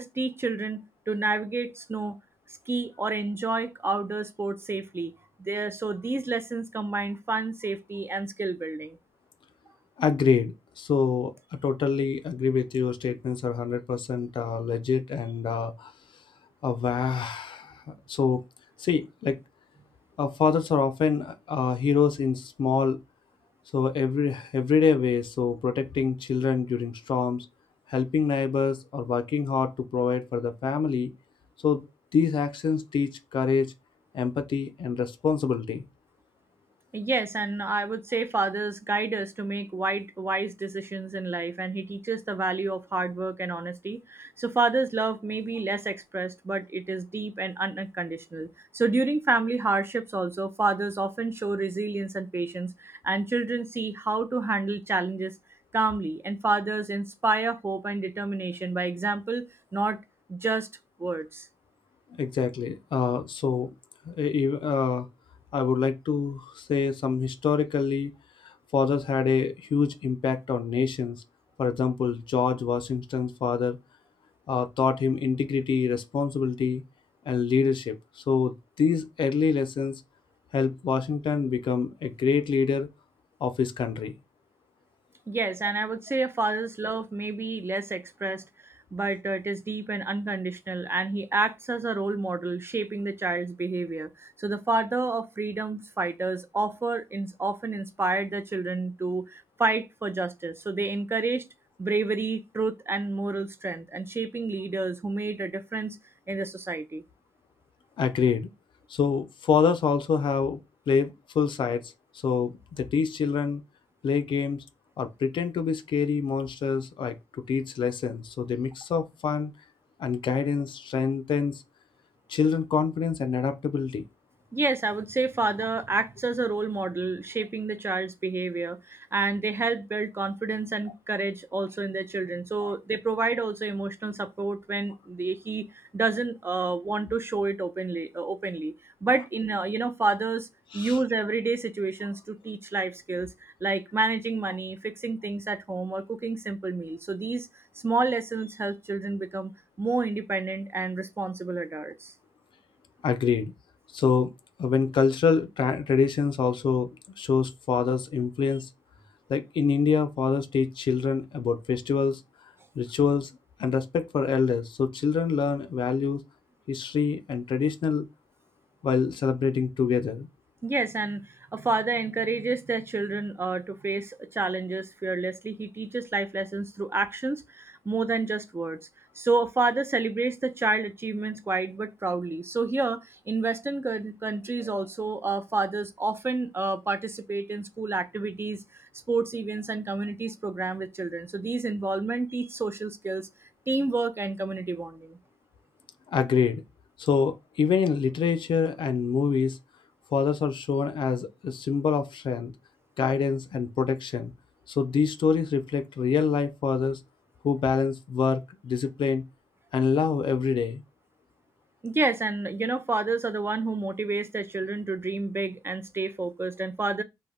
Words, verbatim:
teach children to navigate snow, ski, or enjoy outdoor sports safely. There, so these lessons combine fun, safety, and skill building. Agreed. So I totally agree with your statements are one hundred percent uh, legit and uh, uh, va- so see like uh, fathers are often uh, heroes in small so every everyday ways, so protecting children during storms, helping neighbors, or working hard to provide for the family. So these actions teach courage, empathy, and responsibility. Yes, and I would say fathers guide us to make wide, wise decisions in life, and he teaches the value of hard work and honesty. So, father's love may be less expressed, but it is deep and unconditional. So, during family hardships, also, fathers often show resilience and patience, and children see how to handle challenges calmly. And fathers inspire hope and determination by example, not just words. Exactly. Uh, so, uh, uh, I would like to say some historically, fathers had a huge impact on nations. For example, George Washington's father uh, taught him integrity, responsibility, and leadership. So, these early lessons helped Washington become a great leader of his country. Yes, and I would say a father's love may be less expressed, but uh, it is deep and unconditional, and he acts as a role model, shaping the child's behavior. So, the father of freedom fighters offer ins often inspired the children to fight for justice. So, they encouraged bravery, truth, and moral strength, and shaping leaders who made a difference in the society. Agreed. So fathers also have playful sides. So they teach children, play games, or pretend to be scary monsters, like to teach lessons. So the mix of fun and guidance strengthens children confidence and adaptability. Yes, I would say father acts as a role model, shaping the child's behavior, and they help build confidence and courage also in their children. So they provide also emotional support when they, he doesn't uh, want to show it openly. Uh, openly, but in uh, you know, fathers use everyday situations to teach life skills like managing money, fixing things at home, or cooking simple meals. So these small lessons help children become more independent and responsible adults. Agreed. So uh, when cultural tra- traditions also shows fathers' influence, like in India, fathers teach children about festivals, rituals, and respect for elders. So children learn values, history, and traditional while celebrating together. Yes, and a father encourages their children uh, to face challenges fearlessly. He teaches life lessons through actions more than just words. So, a father celebrates the child achievements quiet but proudly. So, here in Western coun- countries, also, uh, fathers often uh, participate in school activities, sports events, and communities program with children. So, these involvement teach social skills, teamwork, and community bonding. Agreed. So even in literature and movies, fathers are shown as a symbol of strength, guidance, and protection. So these stories reflect real life fathers who balance work, discipline, and love every day. Yes, and you know, fathers are the one who motivates their children to dream big and stay focused. And fathers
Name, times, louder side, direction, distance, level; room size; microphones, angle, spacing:
voice 1, 0.0-2.2 2.7-5.1 5.4-9.0 36.9-48.5 48.7-55.3 55.7-60.0 60.3-60.7 61.0-61.5 85.3-101.4 101.8-106.0 106.3-107.0 124.5-135.7 135.9-138.7 139.0-140.5 140.7-147.5 147.8-149.5 149.8-152.1 170.6-178.9 179.2-188.6 189.1-193.3 193.7-195.2 211.8-217.0, right 3 dB, 25° right, 0.4 m, -29 dB
voice 2, 10.0-15.9 16.6-18.4 18.8-19.4 20.2-23.0 23.7-27.5 27.9-31.1 31.6-31.9 32.1-33.7 34.1-35.8 62.2-63.7 64.1-65.1 65.5-68.1 68.4-71.2 71.6-73.8 74.5-76.8 77.3-80.0 80.5-82.9 83.4-84.2 108.0-108.5 108.9-110.6 110.9-111.9 112.2-113.6 114.0-114.6 115.0-119.5 120.0-121.6 122.3-124.0 132.6-132.7 140.7-141.0 153.0-153.5 153.9-154.3 154.6-156.9 157.2-158.7 159.3-162.2 162.8-163.3 163.6-166.2 166.7-168.1 168.8-170.3 196.1-196.6 197.0-199.6 200.1-202.5 203.0-204.3 204.7-207.0 207.4-209.2 209.7-210.8, left 6 dB, 65° left, 0.3 m, -26 dB
2.2 x 2.1 x 3.3 m
supercardioid pair, 40°, 9 cm